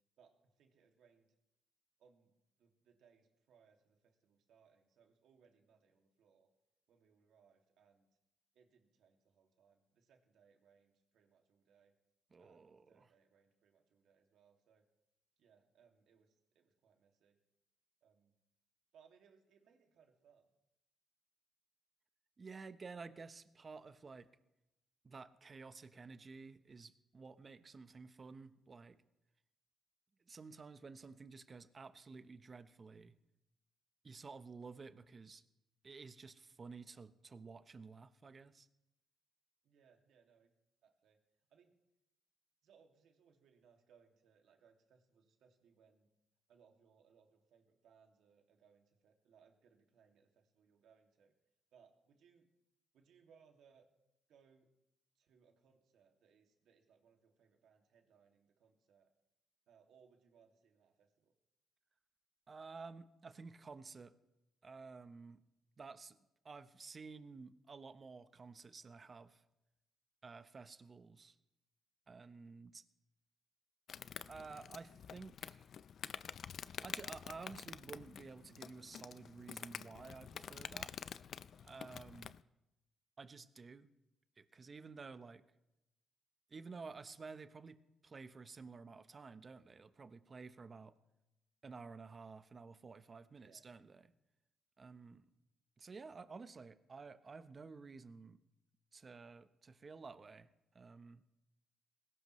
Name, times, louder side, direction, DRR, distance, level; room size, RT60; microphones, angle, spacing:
voice 1, 0.6-1.3 2.0-2.3 2.6-6.5 6.9-8.1 8.5-11.9 12.4-14.8 15.4-17.4 18.0-18.3 18.9-20.5 39.6-40.5 40.8-41.2 41.5-41.7 42.6-46.1 46.5-51.3 51.7-52.5 52.9-53.9 54.3-54.7 55.1-59.1 59.7-61.3 93.3-93.7, right 6 dB, 75° right, 3 dB, 2.3 m, -69 dB
voice 2, 12.3-13.1 22.4-24.3 25.0-29.0 30.3-33.1 34.0-35.4 35.8-38.7 62.5-64.1 64.6-65.4 65.8-66.2 66.4-69.4 70.2-71.4 72.1-72.8 74.3-75.7 76.8-80.9 81.6-82.3 83.2-83.9 84.4-85.4 86.5-87.8 88.0-90.9 91.6-94.1 94.8-95.3 95.8-98.4 98.9-100.5 100.7-101.2, right 4 dB, 35° right, 11 dB, 0.9 m, -52 dB
Insect, 73.9-82.4, left 8 dB, 60° left, 0.4 m, -48 dB
20.5 x 17.5 x 3.2 m, 0.91 s
cardioid pair, 90°, 0 cm